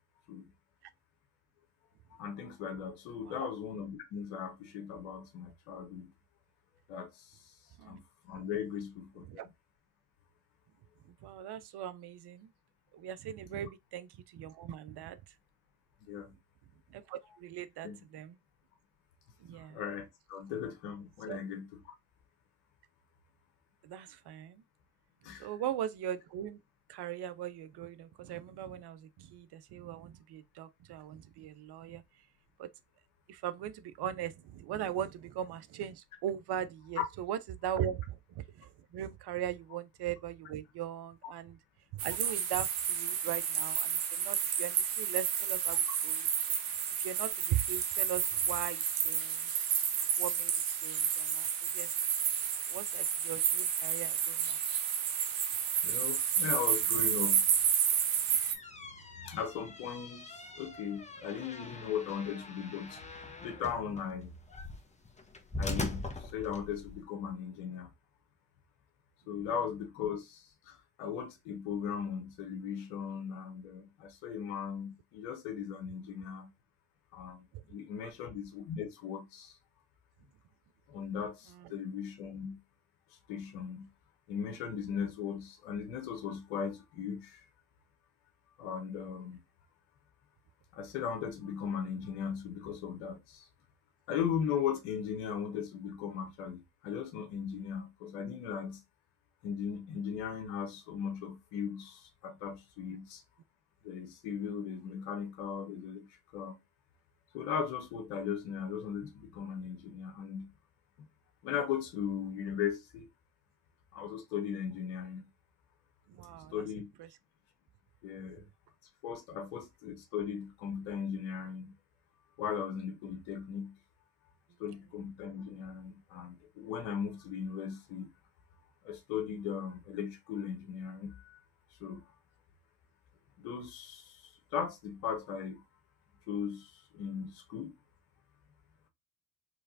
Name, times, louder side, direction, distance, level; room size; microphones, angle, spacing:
voice 1, 2.1-6.1 6.9-7.6 7.8-9.5 16.0-16.3 17.8-18.0 19.5-21.9 25.2-25.5 37.0-37.1 55.8-57.5 59.2-63.1 63.4-64.3 65.6-67.9 69.3-76.5 77.1-79.6 80.9-82.6 83.1-83.9 84.3-87.4 88.6-89.4 90.7-93.5 94.1-98.8 99.4-103.2 103.8-106.6 107.3-110.5 111.0-111.1 111.4-113.1 113.9-115.3 116.5-116.9 118.0-118.5 119.0-121.7 122.4-123.8 124.6-128.1 128.8-131.4 131.7-132.2 133.4-135.6 136.3-137.7, left 7 dB, 85° left, 1.0 m, -38 dB
voice 2, 11.2-12.5 12.9-15.2 16.9-18.3 19.4-19.8 21.3-21.4 23.8-24.6 25.4-26.6 26.9-32.0 32.6-32.7 33.3-41.6 41.9-46.2 46.9-49.5 50.2-51.9 52.7-54.6 69.4-69.5 77.5-77.6 116.1-116.6, right 10 dB, 55° right, 0.5 m, -39 dB
sound 1, 42.0-58.5, right 8 dB, 80° right, 0.9 m, -31 dB
sound 2, 58.2-67.0, left 2 dB, 15° left, 1.1 m, -42 dB
4.6 x 3.1 x 2.6 m
hypercardioid pair, 55°, 48 cm